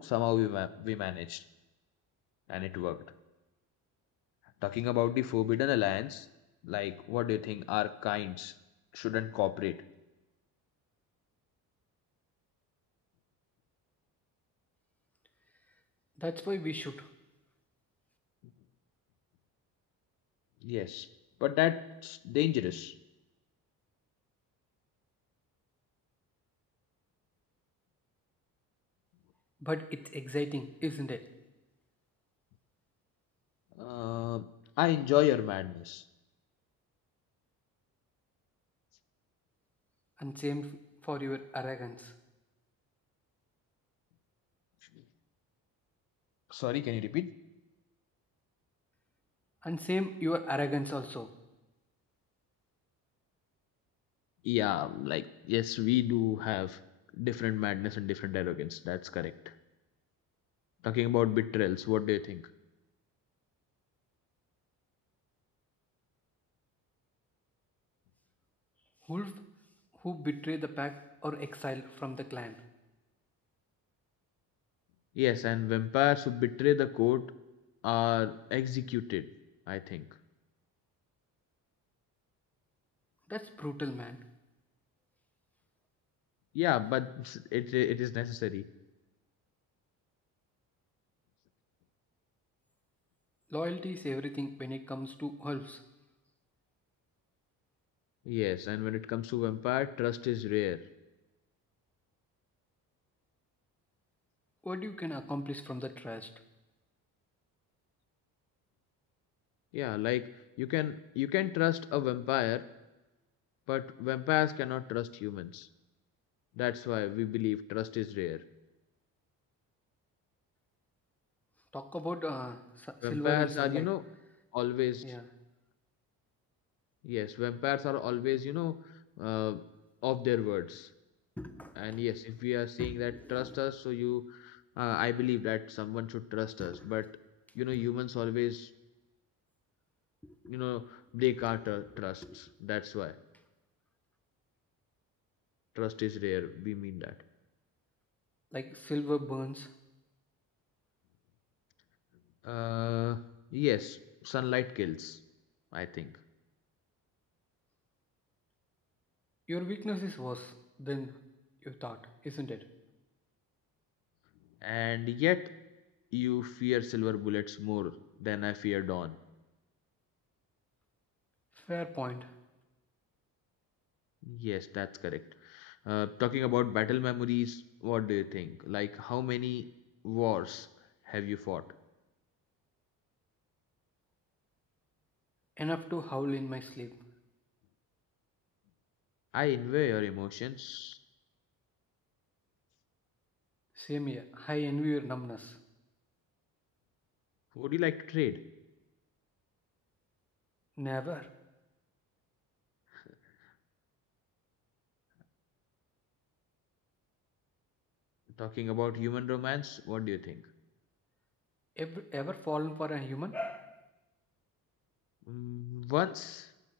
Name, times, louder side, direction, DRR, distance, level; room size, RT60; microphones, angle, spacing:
voice 1, 0.0-1.4 2.5-3.0 4.6-6.3 6.6-8.5 8.9-9.8 20.6-21.1 21.4-22.9 33.8-34.5 34.8-36.0 46.5-47.3 54.4-56.8 57.1-59.5 60.8-62.4 75.2-77.2 77.8-79.2 79.7-80.1 86.5-88.7 98.3-100.8 109.7-110.2 110.6-112.6 113.7-115.7 116.6-118.4 123.0-124.0 124.5-125.2 127.0-128.8 129.2-129.6 130.0-130.9 131.8-137.1 137.6-138.7 140.5-143.2 145.8-147.1 152.4-153.2 153.5-155.2 155.7-156.1 164.6-165.4 166.1-167.9 168.2-169.2 174.2-179.6 180.0-180.7 181.1-181.6 189.3-191.0 197.6-198.4 202.9-203.0 208.4-210.4 215.3-216.5, left 15 dB, 80° left, 17 dB, 0.6 m, -32 dB
voice 2, 16.2-17.1 29.6-31.3 40.2-40.8 41.0-42.1 49.6-51.3 69.1-69.3 70.0-72.6 83.3-84.2 93.5-95.8 104.6-106.3 121.7-123.9 125.0-125.3 131.4-132.0 132.8-133.6 136.6-136.9 140.2-140.5 142.0-142.4 148.5-149.7 159.5-160.5 160.8-161.2 161.6-162.0 162.2-162.6 171.6-172.3 185.6-187.0 193.8-195.6 200.8-201.3 211.8-213.8, left 1 dB, 5° left, 9 dB, 1.0 m, -37 dB
11.5 x 6.1 x 6.2 m, 1.0 s
hypercardioid pair, 55°, 46 cm